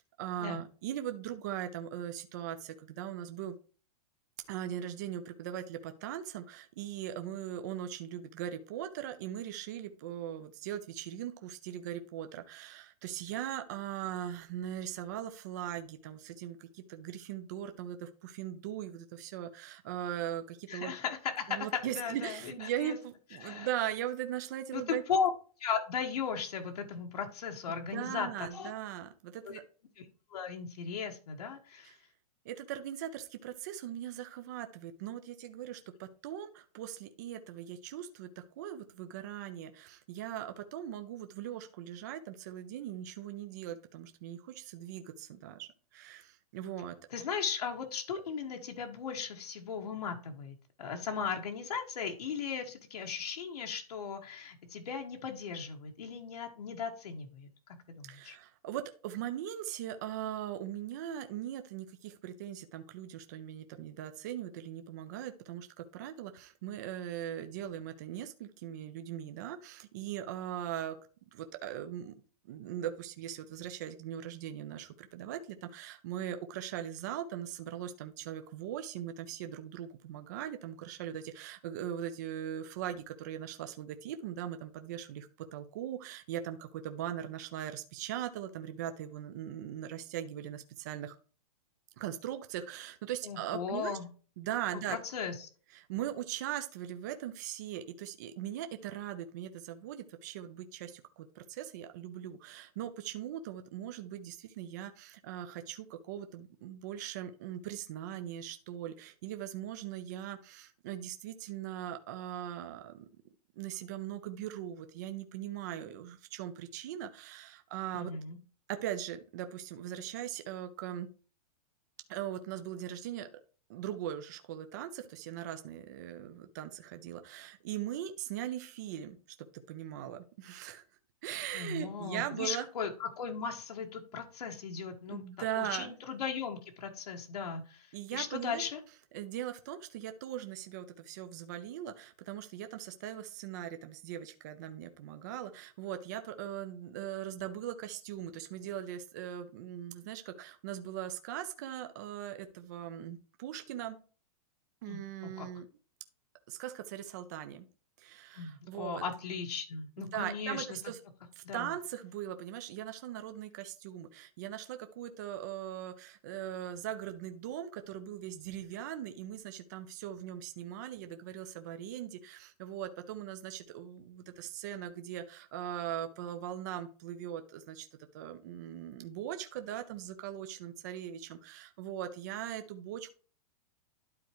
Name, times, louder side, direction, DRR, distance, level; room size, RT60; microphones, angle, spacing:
voice 1, 0.0-3.6 4.5-21.0 21.5-25.0 27.7-29.6 31.8-31.9 32.4-47.0 58.0-71.0 71.3-72.2 72.5-91.2 92.0-94.0 94.4-95.0 95.7-113.1 113.6-118.1 118.7-121.1 122.1-123.3 123.7-129.2 129.7-130.8 131.2-132.7 135.1-135.9 137.9-138.6 139.1-154.0 154.8-155.7 156.5-157.7 158.0-159.0 160.0-161.0 161.4-177.9 178.1-183.1, right 11 dB, 30° right, 8 dB, 0.6 m, -40 dB
voice 2, 20.7-23.0 23.4-23.7 24.7-25.3 25.6-28.7 29.4-29.6 30.0-30.1 30.3-32.0 47.1-58.3 93.2-94.1 94.7-95.5 117.9-118.4 131.5-135.2 135.6-138.8 154.9-155.0 155.4-155.5 158.3-160.8 161.4-161.7, left 6 dB, 80° left, 2 dB, 1.6 m, -37 dB
12.0 x 4.6 x 3.0 m, 0.39 s
hypercardioid pair, 180°, 20 cm